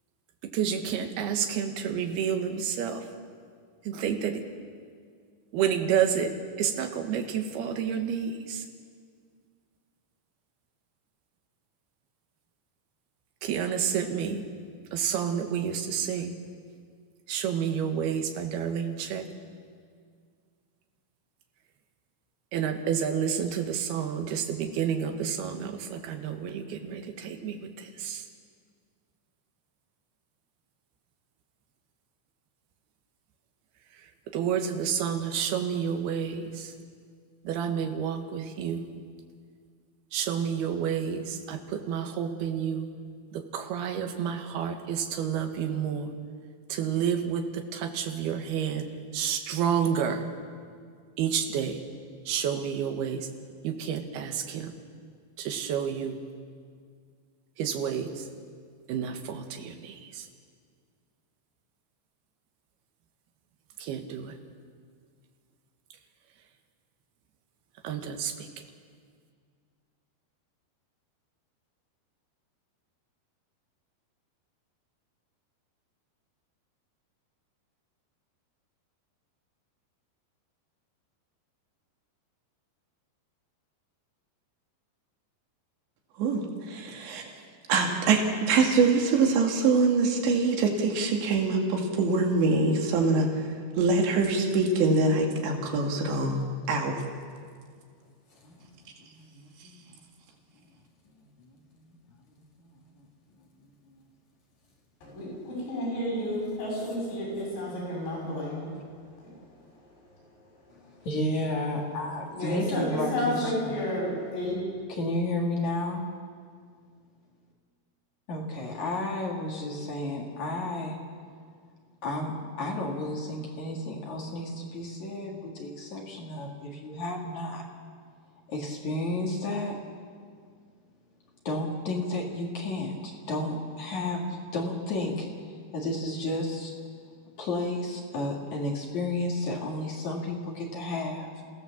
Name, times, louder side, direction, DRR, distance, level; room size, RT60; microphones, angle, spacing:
voice 1, 0.5-3.0 3.9-4.4 5.5-8.6 13.4-14.4 14.9-16.3 17.3-19.2 22.5-28.2 34.3-36.7 37.4-38.9 40.1-42.8 43.3-46.1 46.7-48.9 49.1-50.3 51.2-51.8 52.3-53.3 53.6-54.7 55.4-56.2 57.6-58.2 58.9-60.3 63.8-64.3 67.8-68.5, right 8 dB, 70° right, 4 dB, 3.2 m, -30 dB
voice 2, 86.2-87.2 87.7-88.2 88.5-93.3 93.7-96.4 96.7-96.9, right 4 dB, 85° right, 1 dB, 4.3 m, -24 dB
voice 3, 98.4-100.1 101.4-102.0 102.6-103.0 105.0-105.2 111.1-113.8 114.9-116.1 118.3-121.0 122.0-127.6 128.5-129.8 131.4-136.7 137.4-141.3, left 1 dB, 50° left, -1 dB, 3.1 m, -32 dB
voice 4, 105.1-108.8 109.2-109.3 109.6-110.2 112.3-114.6, left 1 dB, 85° left, -4 dB, 9.6 m, -31 dB
28.0 x 16.5 x 7.3 m, 2.1 s
omnidirectional pair, 5.0 m